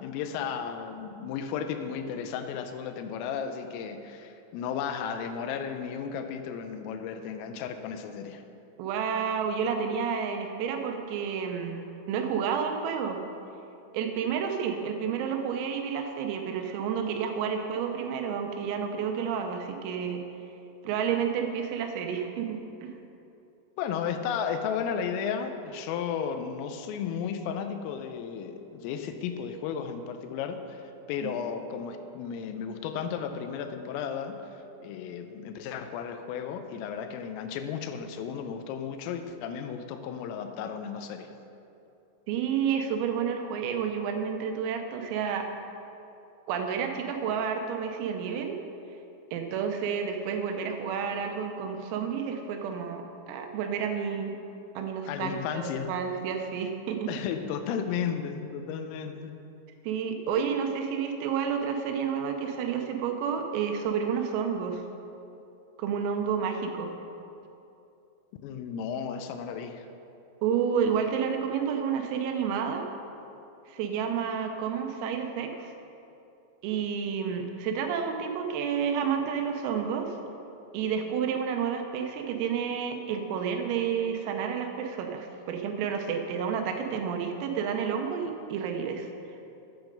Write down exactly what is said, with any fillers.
Empieza muy fuerte y muy interesante la segunda temporada, así que no vas a demorar ni un capítulo en volverte a enganchar con esa serie. Wow, yo la tenía en espera porque mm, no he jugado el juego. El primero sí, el primero lo jugué y vi la serie, pero el segundo quería jugar el juego primero, aunque ya no creo que lo haga, así que probablemente empiece la serie. Bueno, está, está buena la idea. Yo no soy muy fanático de, de ese tipo de juegos en particular, pero como me, me gustó tanto la primera temporada, eh, empecé a jugar el juego y la verdad que me enganché mucho con el segundo, me gustó mucho y también me gustó cómo lo adaptaron en la serie. Sí, es súper bueno el juego, yo igual me entretuve harto, o sea, cuando era chica jugaba harto Resident Evil, entonces después volver a jugar algo con zombies fue como ah, volver a mi, a mi A la nostalgia, infancia. infancia, sí. Totalmente, totalmente. Sí, oye, no sé si viste igual otra serie nueva que salió hace poco eh, sobre unos hongos, como un hongo mágico. No, esa no la vi. Uh, igual te la recomiendo, es una serie animada, se llama Common Side Effects y mm, se trata de un tipo que es amante de los hongos y descubre una nueva especie que tiene el poder de sanar a las personas. Por ejemplo, no sé, te da un ataque, te moriste, te dan el hongo y, y revives.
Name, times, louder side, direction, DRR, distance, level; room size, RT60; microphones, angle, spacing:
voice 1, 0.0-8.4 23.8-34.4 34.8-41.3 55.1-55.9 57.1-59.4 68.4-69.8, left 7 dB, 85° left, 7 dB, 3.3 m, -34 dB
voice 2, 8.8-13.2 13.9-20.2 20.8-22.9 31.2-31.3 42.3-45.5 46.5-48.6 49.3-54.3 54.8-57.1 59.9-64.8 65.8-66.9 70.4-72.9 73.7-75.7 76.6-80.1 80.7-89.1, right 7 dB, 85° right, 4 dB, 3.6 m, -30 dB
11.5 x 8.8 x 5.3 m, 2.8 s
omnidirectional pair, 5.9 m